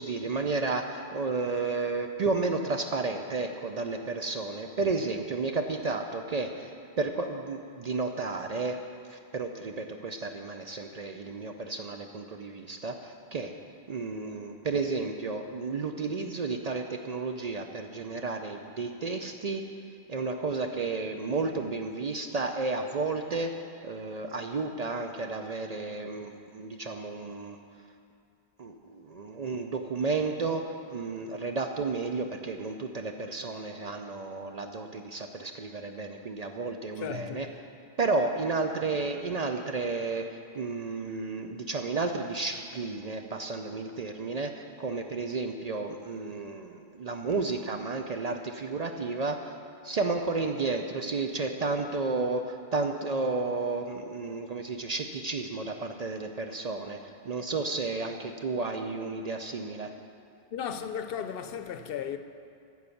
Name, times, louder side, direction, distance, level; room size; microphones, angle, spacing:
voice 1, 0.0-6.7 7.0-8.8 9.1-13.5 13.9-19.6 20.1-23.5 23.8-27.6 28.6-37.5 38.0-40.3 40.5-44.5 44.8-49.5 49.8-57.0 57.3-59.9, right 3 dB, 50° right, 0.5 m, -32 dB
voice 2, 37.0-37.4 60.5-62.2, left 8 dB, 70° left, 0.8 m, -35 dB
14.0 x 4.8 x 7.0 m
omnidirectional pair, 1.0 m